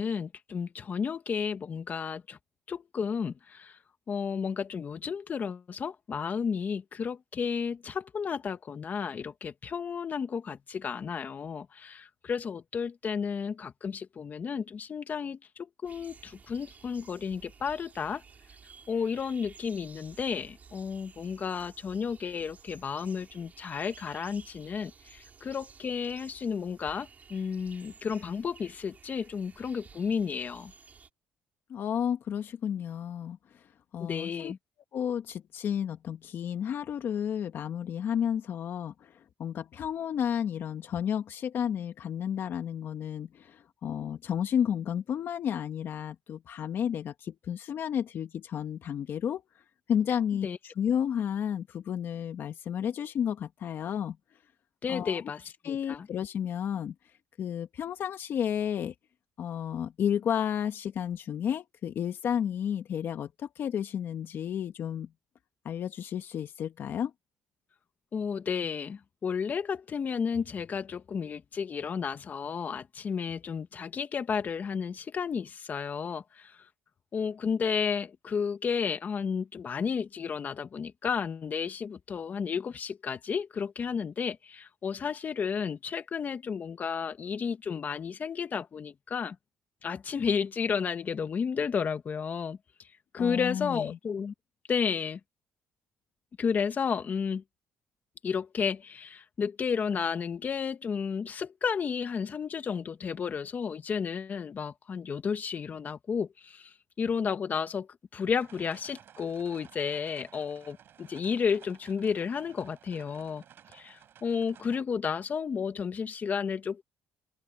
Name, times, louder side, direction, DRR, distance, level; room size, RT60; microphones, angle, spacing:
voice 1, 0.0-2.4 2.7-3.8 4.1-18.2 18.9-30.7 34.0-34.6 50.4-50.6 54.8-56.1 68.1-76.6 77.1-89.4 89.8-92.6 93.1-94.3 94.7-95.2 96.4-97.4 98.2-107.9 108.1-113.4 113.7-116.8, left 6 dB, 40° left, 2.0 m, -32 dB
birds unprocessed, 15.8-31.1, right 5 dB, 35° right, 6.4 m, -54 dB
voice 2, 31.7-33.4 33.9-34.5 34.9-49.4 49.9-54.2 54.9-55.2 55.6-56.9 57.4-58.9 59.4-65.1 65.7-67.1 93.2-93.9, left 9 dB, 55° left, 1.7 m, -32 dB
sound 1, 108.4-114.8, right 9 dB, 60° right, 7.5 m, -55 dB
open air
cardioid pair, 95°, 4 cm